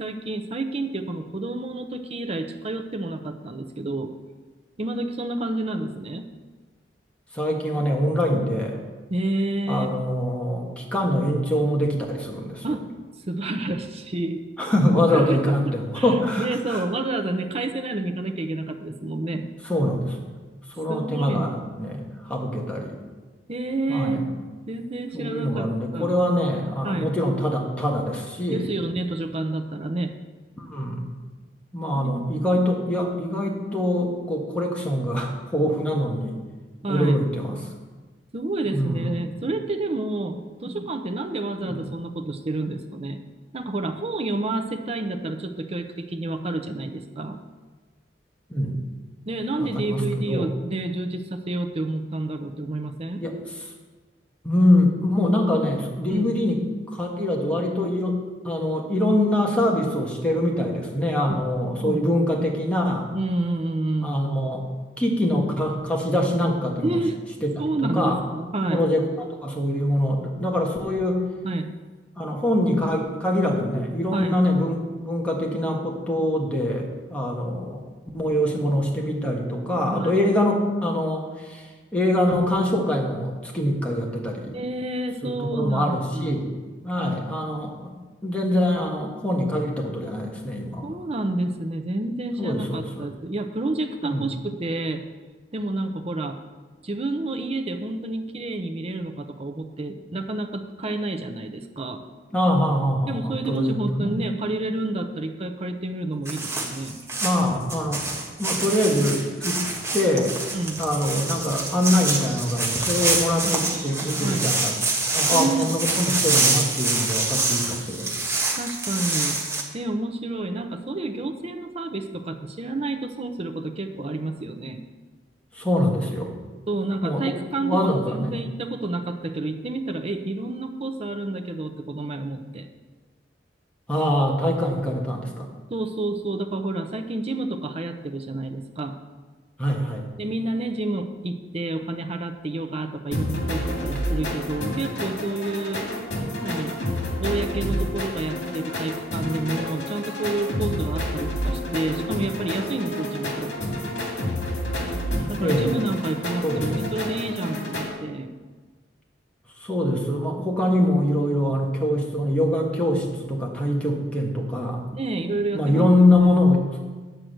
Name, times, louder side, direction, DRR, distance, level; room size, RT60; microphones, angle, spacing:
voice 1, 0.0-4.1 4.8-6.3 9.1-10.0 12.6-12.8 13.3-14.4 15.1-19.5 20.9-21.7 23.5-24.3 24.7-26.2 26.8-27.1 28.5-30.1 32.0-32.6 36.8-37.2 38.3-43.2 43.5-47.4 49.3-53.2 56.1-56.4 61.8-62.1 63.1-64.2 66.8-67.2 67.6-68.8 71.4-71.7 74.1-74.4 79.9-80.1 84.5-86.4 90.8-95.0 95.5-96.4 96.8-102.0 103.1-107.0 110.5-110.8 113.4-113.6 114.2-114.5 115.3-115.7 118.6-119.4 119.7-124.8 126.7-132.7 135.7-139.0 140.2-145.8 146.4-146.8 147.2-153.5 155.3-158.3 164.9-165.8 166.3-166.5, right 2 dB, 35° right, 6 dB, 0.7 m, -29 dB
voice 2, 7.3-8.8 9.7-12.8 14.6-16.8 19.6-20.2 20.8-23.0 23.9-24.3 25.1-28.7 30.6-31.2 31.7-36.4 36.9-37.6 38.7-39.3 40.6-40.7 41.6-41.8 48.5-48.8 49.6-50.4 53.2-53.3 54.4-56.6 56.9-58.2 58.4-63.1 64.0-64.6 65.0-67.0 67.4-68.2 68.7-71.2 72.2-77.8 78.1-81.7 81.9-84.6 85.2-86.5 86.8-87.9 88.2-90.9 92.4-93.1 94.0-94.3 102.3-104.2 107.2-108.0 108.4-109.6 109.9-110.3 110.8-114.7 115.1-118.2 125.5-126.3 127.0-127.3 127.6-128.3 133.9-135.5 139.6-140.1 155.4-155.7 156.4-157.0 159.6-164.8 165.5-166.6, left 1 dB, 5° left, -1 dB, 1.5 m, -24 dB
sound 1, 106.3-119.6, right 3 dB, 15° right, 1.2 m, -26 dB
sound 2, 143.1-157.9, left 1 dB, 80° left, 2.1 m, -29 dB
10.5 x 4.7 x 7.8 m, 1.3 s
head